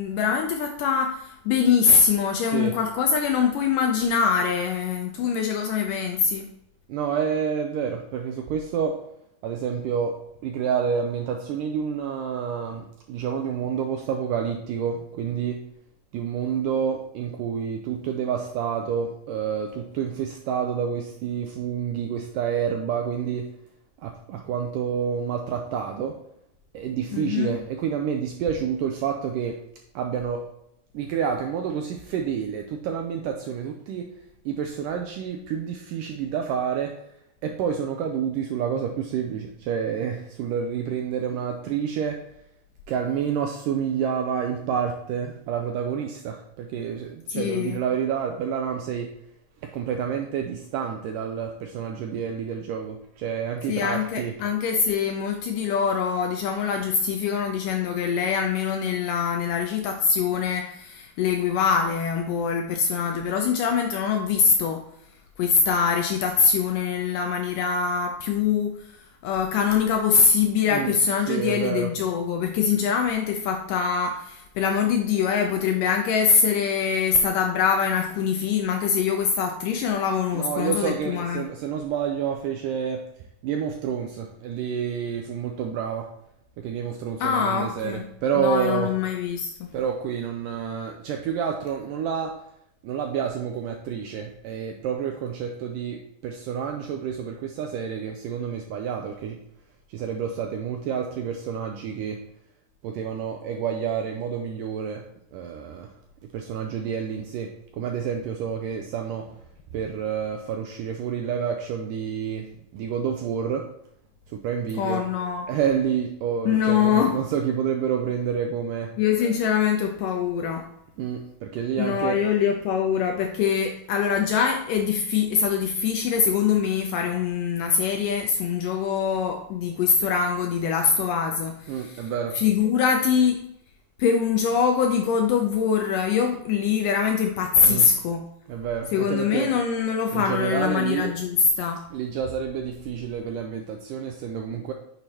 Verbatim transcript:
veramente fatta benissimo, c'è un Sì. qualcosa che non puoi immaginare. Tu invece cosa ne pensi? No, è vero, perché su questo, ad esempio, ricreare ambientazioni di un, diciamo, di un mondo post-apocalittico, quindi di un mondo in cui tutto è devastato, eh, tutto infestato da questi funghi, questa erba, quindi a, a quanto maltrattato, è difficile. Mhm. E quindi a me è dispiaciuto il fatto che abbiano ricreato in modo così fedele tutta l'ambientazione, tutti i personaggi più difficili da fare, e poi sono caduti sulla cosa più semplice, cioè sul riprendere un'attrice che almeno assomigliava in parte alla protagonista, perché, cioè, devo dire Sì. la verità, Bella Ramsey è completamente distante dal personaggio di Ellie del gioco, cioè anche i Sì, anche, tratti. anche se molti di loro, diciamo, la giustificano dicendo che lei almeno nella, nella recitazione le equivale un po' il personaggio, però sinceramente non ho visto questa recitazione nella maniera più eh, canonica possibile al Mm, personaggio sì, di è Ellie del vero. gioco, perché sinceramente è fatta, per l'amor di Dio, eh, potrebbe anche essere stata brava in alcuni film, anche se io questa attrice non la conosco, No, non io so so se tu che magari... se, se non sbaglio fece Game of Thrones e lì fu molto brava, perché Game of Thrones è una Ah, grande ok. serie, No, io non l'ho però, mai visto. però qui non, cioè più che altro non la, non la biasimo come attrice, è proprio il concetto di personaggio preso per questa serie che secondo me è sbagliato, perché ci, ci sarebbero stati molti altri personaggi che potevano eguagliare in modo migliore eh, il personaggio di Ellie in sé, come ad esempio so che stanno per eh, far uscire fuori il live action di, di God of War su Prime Oh Video. no, Ellie, o cioè, non, non no, so chi potrebbero prendere come... io sinceramente ho paura. Mm, perché lì No, anche... io lì ho paura perché allora già è, diffi- è stato difficile secondo me fare una serie su un gioco di questo rango di The Last of Us. Mm, è vero. Figurati per un gioco di God of War, io lì veramente Mm, impazzisco. è vero, anche Secondo me perché non, non lo in fanno nella generale maniera lì, giusta. lì già sarebbe difficile per le ambientazioni, essendo comunque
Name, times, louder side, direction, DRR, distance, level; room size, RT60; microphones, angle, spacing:
voice 1, 0.0-6.5 27.1-27.5 47.3-47.8 53.7-64.8 65.4-69.0 69.2-81.5 87.2-88.0 88.3-89.7 114.8-115.5 116.5-117.1 119.0-120.7 121.8-132.1 132.3-133.4 134.0-138.2 138.9-141.8, left 6 dB, 80° left, 4 dB, 1.9 m, -23 dB
voice 2, 6.9-9.0 9.4-10.2 10.4-15.6 16.1-23.5 24.0-26.2 26.7-29.6 30.0-30.5 30.9-34.1 34.5-36.9 37.4-42.2 42.9-49.1 49.6-54.3 70.7-71.0 71.3-71.9 80.3-83.0 83.4-86.1 86.6-88.9 89.7-92.3 92.8-99.4 99.9-102.2 102.8-105.0 105.3-105.9 106.3-109.3 109.7-112.5 112.7-113.7 114.3-115.0 115.5-118.9 121.0-122.2 131.7-132.4 137.6-137.9 138.5-139.5 140.1-141.1 141.9-144.7, right 7 dB, 85° right, 3 dB, 1.9 m, -28 dB
9.8 x 6.2 x 2.9 m, 0.77 s
omnidirectional pair, 4.4 m